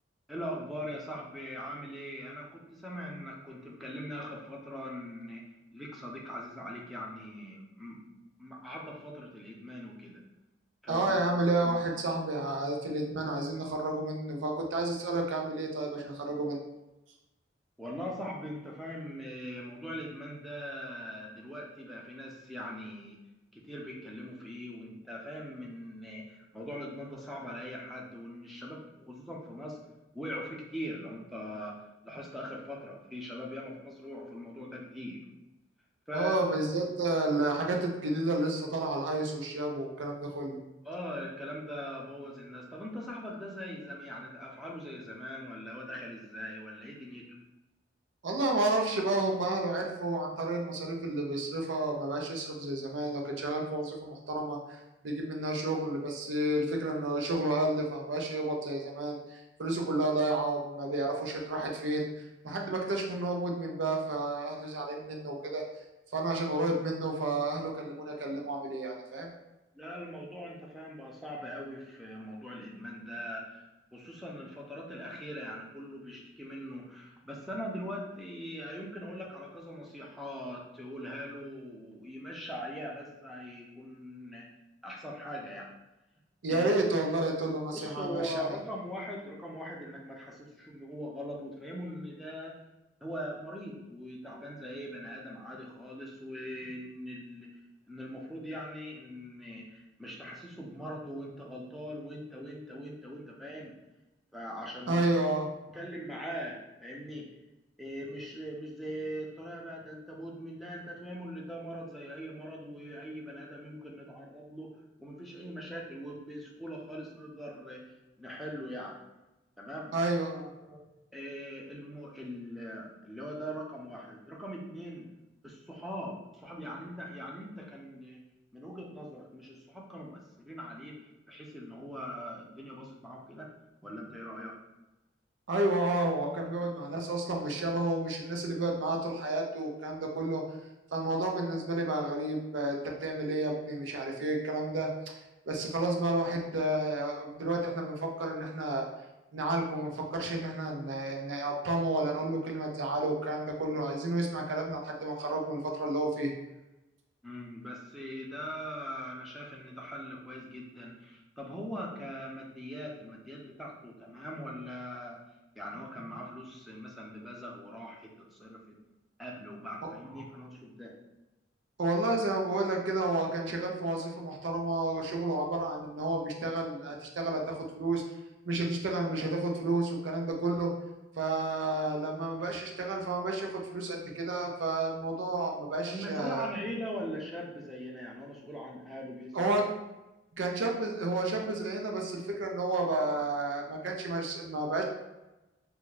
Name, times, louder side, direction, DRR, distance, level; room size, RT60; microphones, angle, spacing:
voice 1, 0.3-5.4 5.7-8.0 8.4-10.2 10.8-11.2 11.6-11.8 17.8-23.2 23.5-29.8 30.1-35.2 36.1-36.5 40.8-47.3 69.7-84.5 84.8-85.7 86.5-86.7 87.7-92.5 93.0-97.5 97.9-103.7 104.3-105.0 105.7-107.3 107.8-114.7 115.0-117.8 118.2-119.0 119.6-119.9 120.6-120.8 121.1-125.1 125.4-128.2 128.5-133.5 133.8-134.5 136.4-136.7 157.2-165.2 165.6-168.8 169.2-170.9 185.8-189.3, equal, ahead, -3 dB, 0.5 m, -41 dB
voice 2, 10.9-16.6 36.1-40.6 48.2-54.8 55.0-62.1 62.4-65.6 66.1-69.3 86.4-88.5 104.9-105.5 119.9-120.5 135.5-140.4 140.9-145.1 145.5-148.8 149.3-156.3 169.8-169.9 171.8-178.0 178.5-180.7 181.2-186.5 189.3-189.6 190.4-194.8, right 2 dB, 85° right, 1 dB, 0.5 m, -31 dB
2.6 x 2.3 x 3.2 m, 1.0 s
head